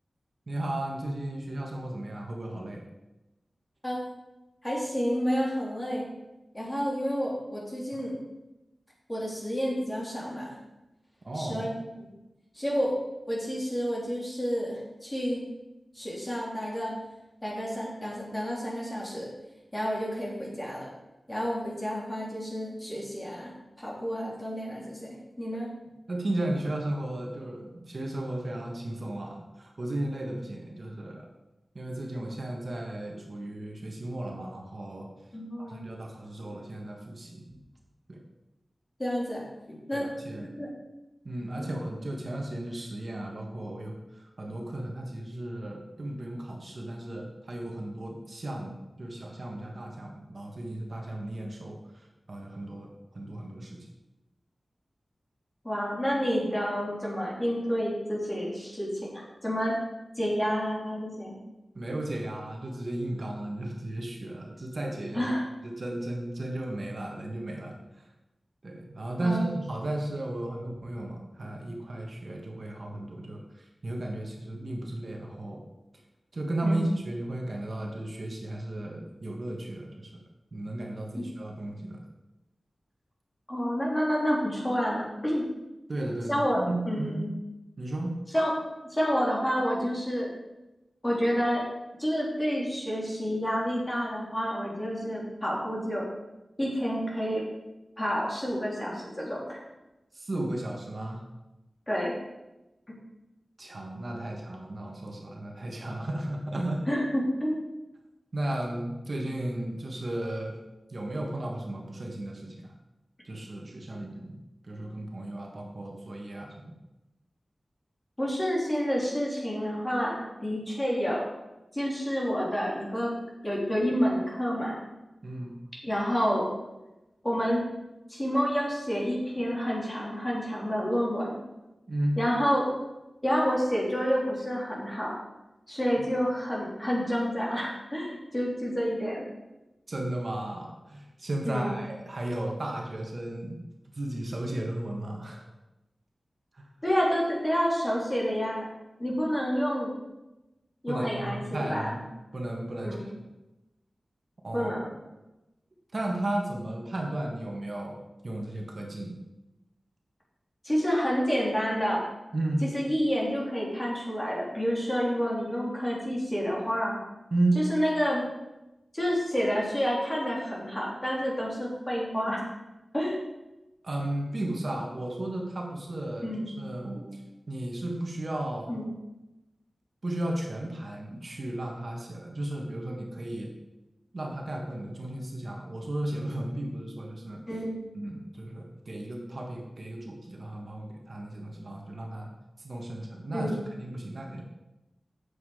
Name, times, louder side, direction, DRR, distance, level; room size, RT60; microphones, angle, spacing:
voice 1, 0.5-2.9 11.2-11.7 26.1-31.3 31.7-35.1 35.6-37.6 38.1-38.2 39.9-40.5 41.2-53.9 61.7-65.3 65.6-68.1 68.6-75.6 76.3-80.1 80.5-82.0 85.9-87.3 87.8-88.2 100.1-101.3 103.6-106.8 108.3-110.6 110.9-112.7 113.2-116.8 125.2-125.5 131.9-132.2 139.9-143.6 143.9-145.4 146.5-146.7 150.9-152.0 152.3-153.1 154.4-154.7 155.9-158.0 158.2-159.1 162.3-162.7 167.3-167.6 173.8-177.2 177.5-178.8 180.0-183.5 184.1-187.4 187.9-192.3 192.6-194.4, right 1 dB, 55° right, 0 dB, 1.5 m, -34 dB
voice 2, 4.6-6.1 6.5-8.1 9.1-10.5 11.4-11.9 12.5-13.0 13.3-15.4 15.9-16.9 17.4-19.3 19.7-20.9 21.3-23.5 23.8-25.7 35.3-35.8 39.0-40.1 40.6-40.7 55.6-59.7 60.2-61.3 65.1-65.5 69.2-69.5 76.6-76.9 81.1-81.3 83.5-85.4 86.3-87.3 88.3-88.5 88.9-90.3 91.0-91.6 92.0-96.0 96.6-97.4 98.0-99.6 101.9-102.1 106.9-107.6 118.2-121.2 121.7-123.1 123.4-124.8 125.8-126.5 127.2-127.6 128.1-131.4 132.2-132.7 133.2-135.1 135.7-139.3 141.4-141.7 146.8-148.7 149.0-149.9 150.8-151.9 152.8-153.1 154.5-154.9 160.6-162.0 162.7-167.0 167.5-168.2 168.9-172.5 172.9-173.2 176.2-176.5 178.7-178.8 187.5-187.8 193.3-193.6, equal, 20° left, -4 dB, 3.0 m, -29 dB
8.4 x 7.3 x 4.9 m, 1.0 s
wide cardioid pair, 85°, 0 cm